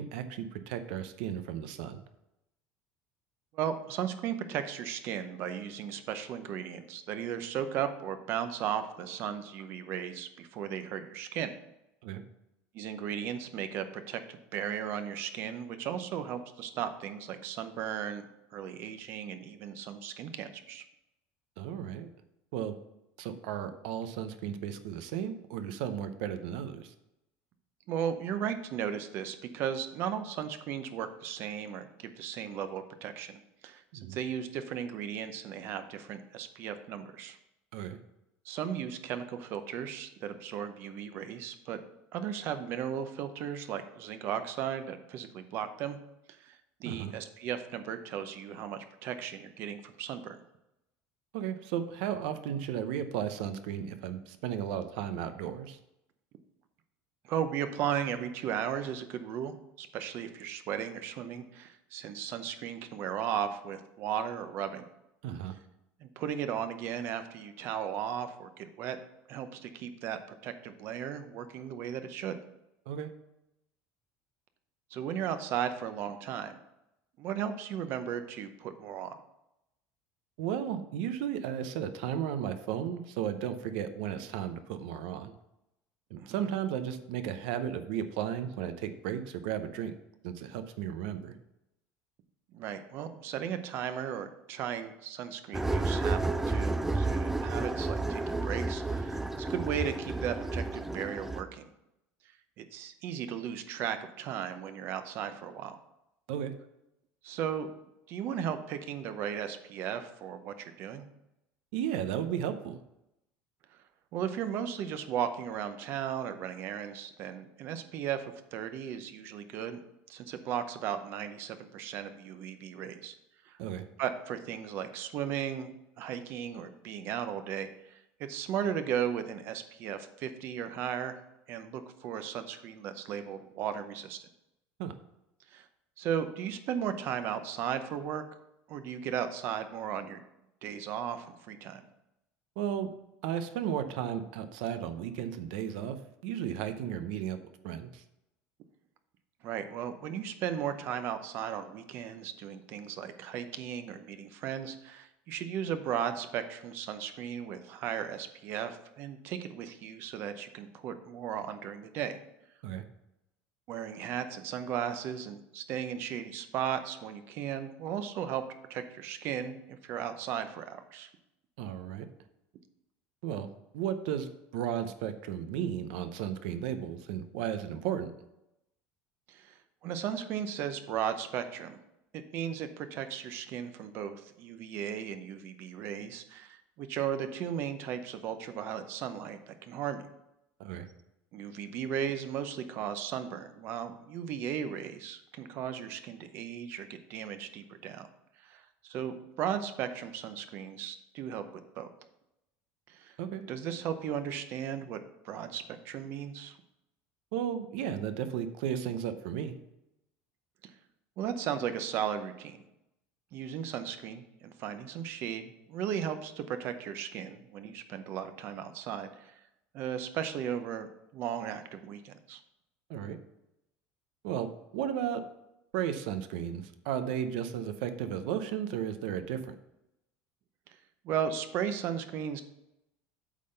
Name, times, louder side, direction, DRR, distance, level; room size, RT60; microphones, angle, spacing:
voice 1, 0.0-2.0 12.0-12.2 21.6-22.1 22.5-22.8 23.2-26.9 33.9-34.2 37.7-38.0 46.8-47.1 51.3-55.8 65.2-65.5 72.9-73.1 80.4-85.3 86.1-89.9 90.2-91.3 106.3-106.5 111.7-112.8 123.6-123.8 134.8-134.9 142.6-142.9 143.2-146.0 146.2-147.4 147.6-148.0 162.6-162.8 171.6-172.1 173.2-173.5 173.7-174.3 174.5-178.1 190.6-190.9 203.2-203.4 207.3-209.6 222.9-223.2 224.2-225.3 225.7-229.5, right 9 dB, 90° right, 10 dB, 0.7 m, -34 dB
voice 2, 3.5-11.5 12.7-20.8 27.9-33.8 34.1-37.4 38.4-41.8 42.1-46.0 46.4-50.4 57.2-64.8 66.0-69.0 69.3-72.4 74.9-76.6 77.2-79.1 86.2-86.5 92.5-101.7 102.6-105.8 107.2-107.7 108.1-111.1 114.1-119.8 120.1-123.1 123.5-123.6 124.0-131.2 131.5-134.3 135.5-135.7 136.0-138.2 138.7-140.2 140.6-141.9 149.4-162.2 163.7-168.4 168.7-171.1 179.3-181.8 182.1-190.0 191.3-198.1 198.4-201.4 201.8-201.9 202.9-203.2 203.5-205.0 205.2-206.6 211.2-212.6 213.3-219.3 219.7-222.4 231.0-232.4, right 9 dB, 50° right, 9 dB, 0.7 m, -36 dB
sound 1, 95.5-101.4, right 2 dB, 5° right, 0.3 m, -31 dB
8.3 x 3.8 x 6.5 m, 0.87 s
cardioid pair, 165°, 5 cm